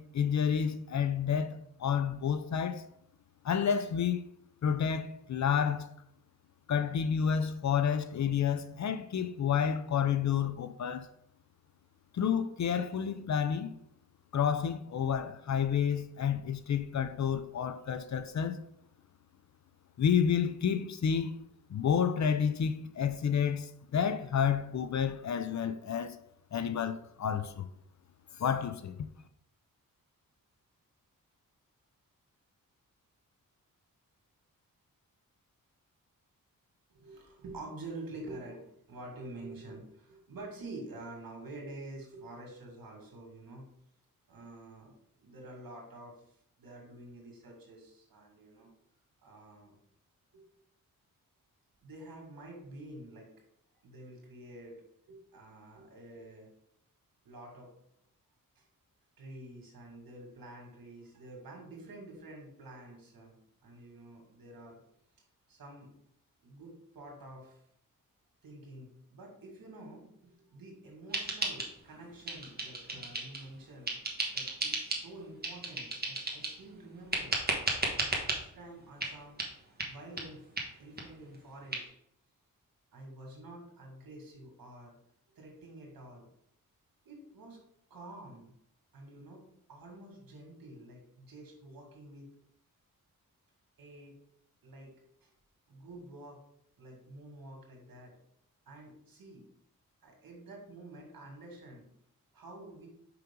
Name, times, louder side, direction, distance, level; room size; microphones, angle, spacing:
voice 1, 0.0-2.8 3.4-4.2 4.6-5.9 6.7-11.1 12.1-13.7 14.3-18.6 20.0-21.3 21.7-26.2 26.5-27.7 28.4-28.9, left 7 dB, 55° left, 0.6 m, -30 dB
voice 2, 36.9-43.7 44.3-48.7 49.2-49.7 50.3-50.4 51.8-53.3 53.8-54.7 55.1-56.5 57.2-57.7 58.6-58.7 59.2-63.3 63.6-64.8 65.5-65.9 66.4-67.6 68.4-73.9 74.3-77.4 78.0-79.4 79.9-80.5 80.8-82.0 82.9-84.9 85.4-86.3 87.0-87.6 87.9-88.5 88.9-89.4 89.7-92.4 93.8-94.2 94.6-94.9 95.2-95.3 95.7-96.5 96.8-98.1 98.7-99.5 100.0-101.9 102.3-102.9, right 2 dB, 80° right, 2.2 m, -48 dB
sound 1, 71.1-72.0 72.3-73.5 73.9-75.1 75.4-76.6 77.1-78.4 79.0-79.1 79.4-79.5 79.8-79.9 80.2-80.3 80.6-80.7 81.0-81.1 81.3-81.4 81.7-81.8, right 2 dB, 25° right, 1.3 m, -34 dB
5.8 x 5.2 x 3.7 m
wide cardioid pair, 105°, 34 cm